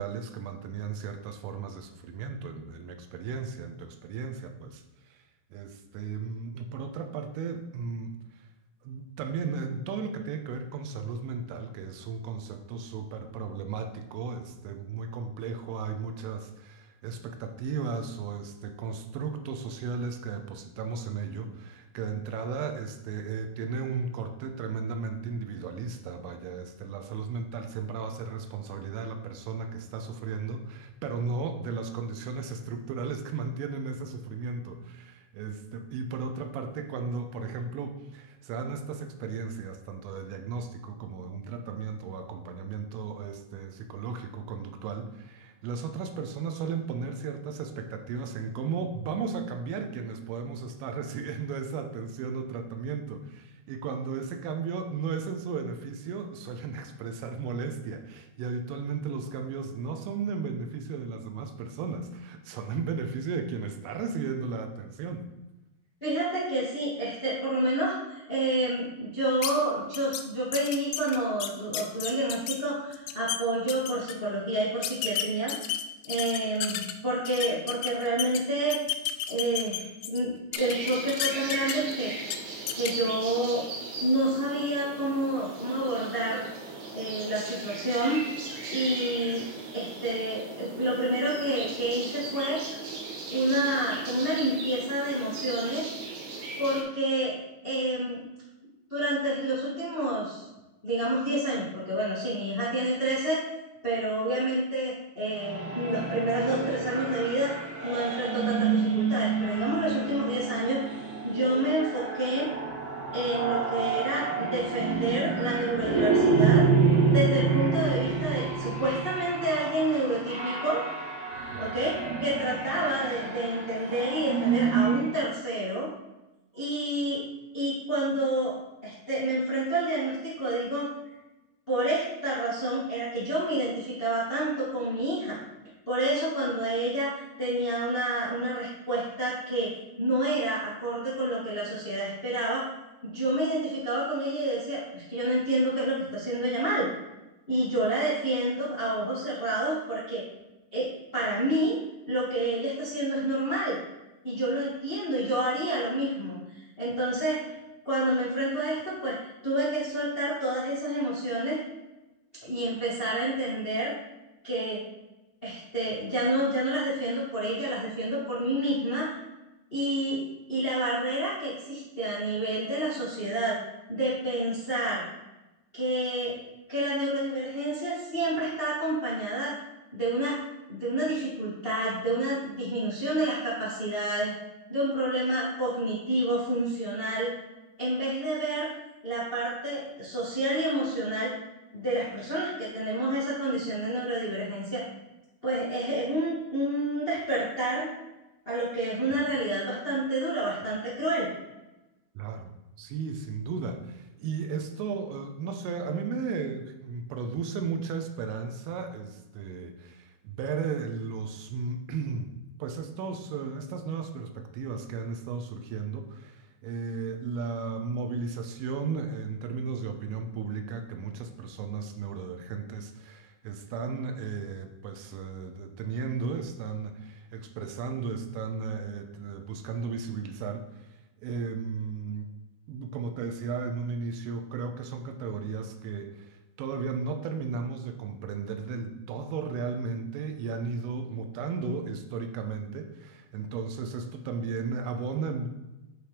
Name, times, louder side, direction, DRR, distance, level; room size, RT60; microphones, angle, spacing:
voice 1, 0.0-4.8 5.1-5.2 5.5-8.5 8.8-65.3 121.5-121.8 202.2-212.3 212.6-230.9 231.2-232.3 232.7-245.5, right 5 dB, 85° right, 7 dB, 3.2 m, -35 dB
voice 2, 66.0-75.5 76.0-78.8 79.3-82.1 82.7-83.6 84.0-86.4 86.9-88.2 88.7-92.6 93.3-95.9 96.6-97.3 97.6-98.2 98.9-100.4 100.8-103.4 103.8-107.5 107.8-110.8 111.2-112.5 113.1-116.6 117.1-120.8 121.6-125.9 126.5-127.2 127.5-128.5 128.8-130.9 131.7-135.4 135.8-139.7 140.0-142.6 143.0-146.9 147.5-150.2 150.7-151.7 152.1-153.8 154.2-157.4 157.8-159.1 159.4-161.6 162.4-163.9 164.4-164.8 165.4-169.1 169.7-170.2 170.5-173.5 173.9-175.0 175.7-176.3 176.7-179.5 179.9-180.4 180.7-184.3 184.7-187.3 187.8-188.7 189.0-191.3 191.7-194.8 195.4-197.9 198.4-201.3, right 1 dB, 45° left, -10 dB, 0.7 m, -29 dB
sound 1, 69.4-69.5 69.9-70.2 70.5-72.6 72.9-73.4 73.7-74.1 74.8-76.9 77.3-78.4 78.7-80.2 80.5-81.9 82.3-82.4 82.7-82.9, left 12 dB, 85° left, 3.2 m, -31 dB
sound 2, 80.5-96.8, right 3 dB, 70° right, 3.3 m, -38 dB
sound 3, 105.4-125.2, right 5 dB, 20° right, 2.3 m, -28 dB
10.5 x 4.7 x 3.4 m, 1.0 s
omnidirectional pair, 5.6 m